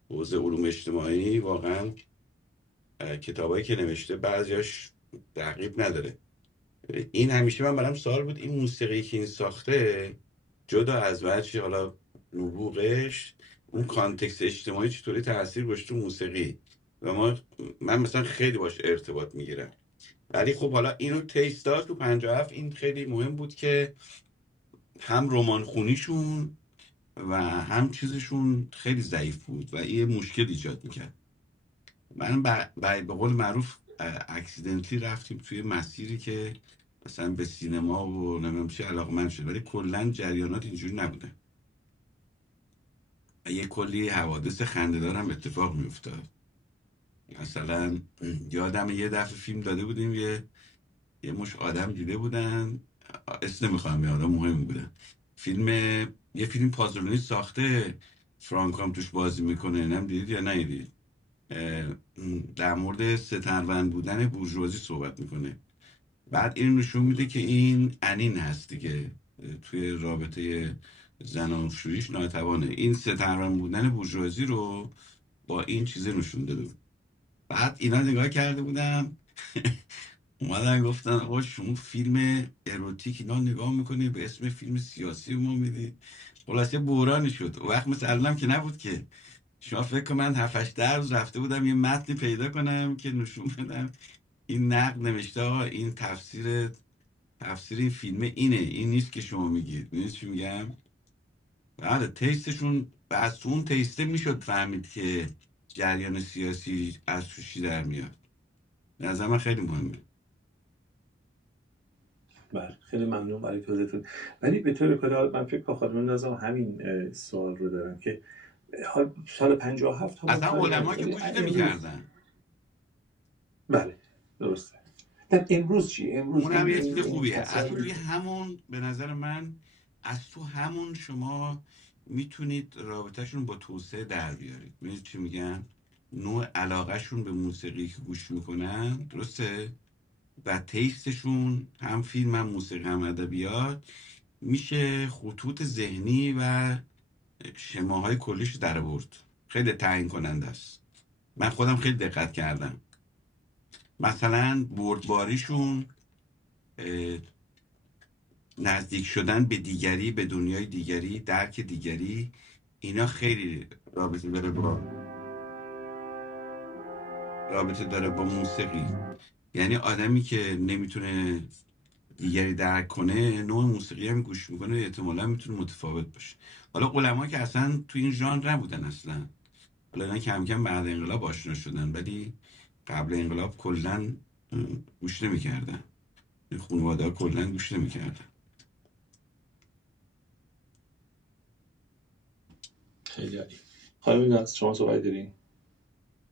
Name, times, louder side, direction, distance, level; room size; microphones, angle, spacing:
voice 1, 0.1-1.9 3.0-4.9 5.4-6.1 6.9-10.1 10.7-11.9 12.3-16.5 17.0-19.7 20.0-24.2 25.0-26.5 27.2-31.1 32.2-36.5 37.1-41.3 43.4-46.2 47.3-50.4 51.2-52.8 53.3-55.1 55.4-56.1 56.3-58.1 58.4-60.9 61.5-65.5 66.3-69.1 69.4-75.1 75.5-76.7 77.5-80.1 80.4-89.4 89.6-94.2 94.5-96.7 97.4-100.7 101.8-102.8 103.1-105.3 105.7-108.1 109.0-110.0 120.3-122.0 126.4-129.6 130.0-131.6 132.1-135.6 136.1-139.7 140.4-144.2 144.4-146.8 147.5-149.2 149.5-150.8 151.4-152.8 154.0-155.9 156.8-157.2 158.6-162.5 162.8-163.7 164.0-164.8 167.5-168.9 169.5-171.5 172.2-179.3 179.9-184.2 184.5-185.8 186.5-188.2, left 2 dB, 40° left, 0.7 m, -29 dB
voice 2, 112.5-121.7 123.7-123.9 124.4-124.7 125.3-127.9 193.1-195.3, right 2 dB, 80° right, 0.7 m, -28 dB
voice 3, 164.5-169.1, right 1 dB, 45° right, 0.8 m, -36 dB
2.7 x 2.0 x 2.4 m
head